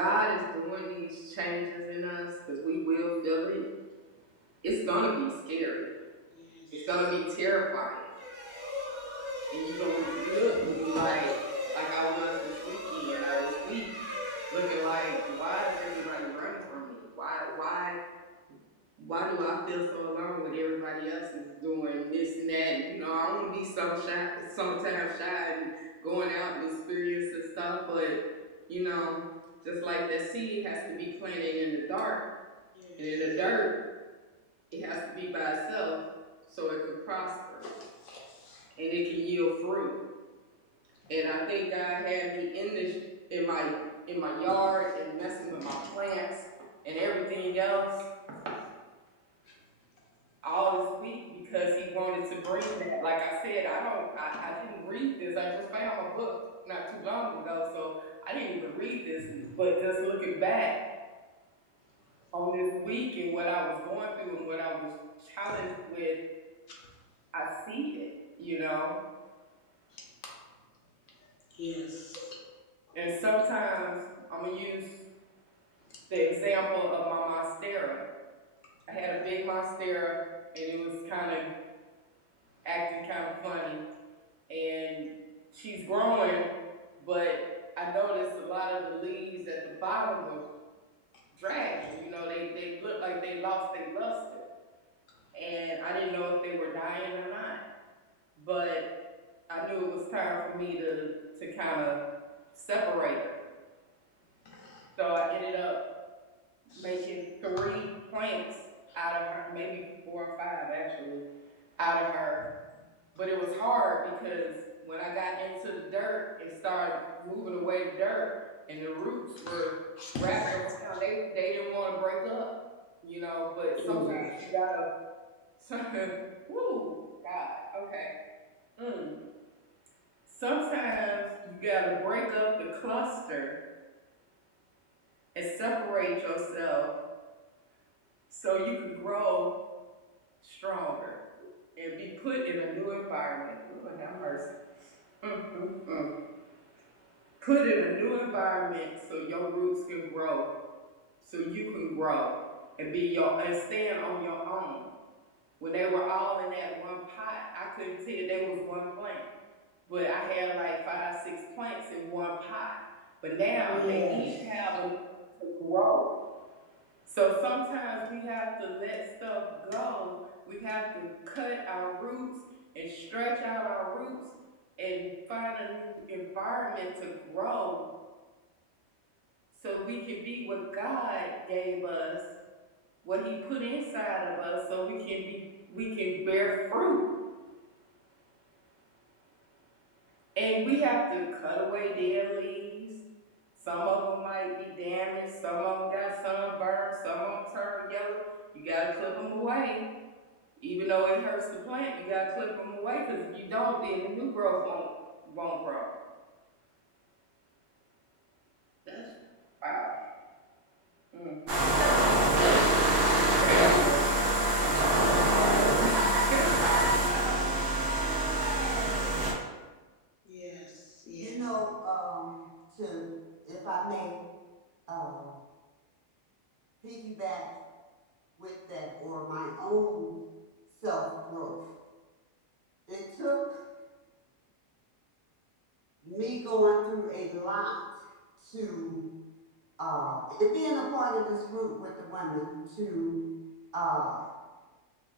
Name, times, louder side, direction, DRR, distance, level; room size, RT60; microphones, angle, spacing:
voice 1, 0.0-3.6 4.6-5.9 6.7-8.1 9.5-11.3 11.7-13.9 14.5-18.0 19.0-28.2 28.7-29.2 29.6-32.2 33.0-33.7 34.7-36.0 36.5-37.6 38.8-39.9 41.1-43.0 43.3-43.7 44.1-46.3 46.8-48.0 50.4-56.3 56.7-60.7 62.3-64.9 65.2-66.2 67.3-68.1 68.4-69.0 72.9-74.8 76.1-78.0 78.9-80.2 80.5-81.5 82.6-83.8 84.5-85.1 85.5-86.5 87.1-87.4 87.8-90.4 91.4-94.4 95.3-97.6 98.4-98.8 99.5-101.1 101.4-102.0 102.7-103.3 105.0-105.8 106.7-108.4 108.9-111.2 111.8-112.4 113.1-114.5 114.8-118.3 118.7-119.7 120.2-122.5 123.0-124.9 125.7-126.1 126.5-126.9 127.2-128.1 128.8-129.1 130.4-133.5 135.4-136.9 138.4-139.5 140.4-141.1 141.8-144.4 144.8-144.9 145.2-146.1 147.4-150.5 151.3-152.3 152.8-154.8 155.6-159.3 159.9-162.8 163.2-165.0 165.4-166.1 167.1-170.1 170.5-172.3 172.7-174.2 174.8-177.8 179.6-182.2 183.0-185.4 185.7-187.0 190.4-192.9 193.7-198.2 198.5-199.8 200.6-204.9 205.2-205.9 208.9-209.1 209.6-210.1 211.1-211.4 213.1-214.2 214.6-217.4, right 2 dB, 85° right, -3 dB, 1.3 m, -32 dB
voice 2, 6.3-6.8 32.7-33.1 37.6-38.7 41.0-41.3 45.6-45.8 49.5-49.6 52.6-52.7 59.4-59.5 65.5-65.6 69.9-70.3 71.5-72.4 72.9-73.0 75.9-76.0 104.4-104.9 106.7-107.1 107.6-107.7 108.9-109.0 119.4-119.7 120.0-120.6 120.9-121.0 123.8-124.5 163.3-163.4 163.7-164.2 220.2-221.5, left 1 dB, 70° left, -2 dB, 1.0 m, -38 dB
sound 1, 8.1-16.9, left 1 dB, 10° right, 0.9 m, -37 dB
sound 2, 211.5-219.3, right 1 dB, 65° right, 1.1 m, -25 dB
voice 3, 221.2-222.5 222.8-223.1 223.4-224.2 224.9-225.3 226.8-227.4 228.4-230.1 230.8-231.5 232.9-233.6 236.0-237.8 238.4-239.1 239.8-243.2 243.7-244.3, right 1 dB, 50° right, -4 dB, 0.7 m, -32 dB
5.7 x 2.3 x 2.3 m, 1.3 s
omnidirectional pair, 1.4 m